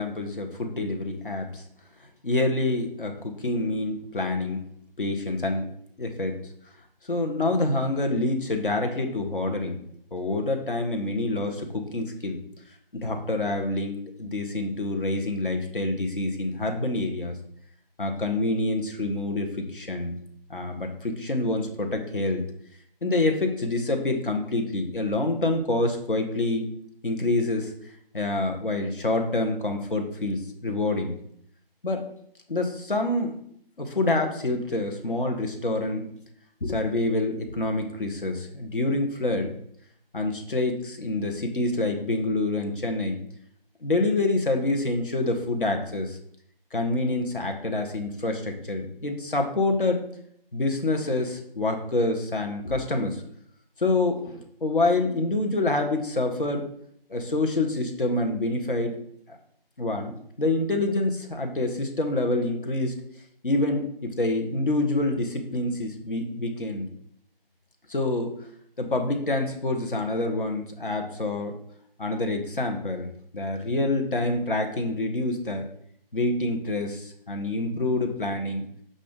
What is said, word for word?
Examples of food delivery apps, yearly uh, cooking mean planning, patience, and effects. So now the hunger leads directly to ordering. Over time, many lost cooking skill. Doctor have linked this into rising lifestyle disease in urban areas. Uh, convenience removed friction, uh, but friction wants protect health. When the effects disappear completely, a long-term cost quietly increases uh, while short-term comfort feels rewarding. But the some food apps helped a small restaurant survival economic crisis during flood and strikes in the cities like Bengaluru and Chennai. Delivery service ensure the food access. Convenience acted as infrastructure. It supported businesses, workers, and customers. So while individual habits suffer, a social system and benefit one. The intelligence at a system level increased even if the individual disciplines is we- weakened. So the public transport is another one's apps or another example. The real time tracking reduced the waiting stress and improved planning.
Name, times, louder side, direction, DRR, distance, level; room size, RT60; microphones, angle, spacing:
voice 1, 0.0-1.6 2.2-4.6 5.0-5.7 6.0-6.4 7.1-9.8 10.1-12.4 12.9-17.3 18.0-20.2 20.5-22.4 23.0-26.7 27.0-27.7 28.1-31.2 31.8-32.1 32.5-33.4 33.8-36.1 36.6-39.5 40.1-43.2 43.8-46.2 46.7-50.1 50.5-53.2 53.8-56.6 57.1-59.0 59.3-59.4 59.8-62.9 63.4-66.9 67.9-68.4 68.8-71.5 72.0-75.6 76.1-78.6, left 2 dB, 60° left, 4 dB, 0.8 m, -27 dB
5.3 x 2.5 x 3.6 m, 0.68 s
figure-of-eight pair, 175°, 30 cm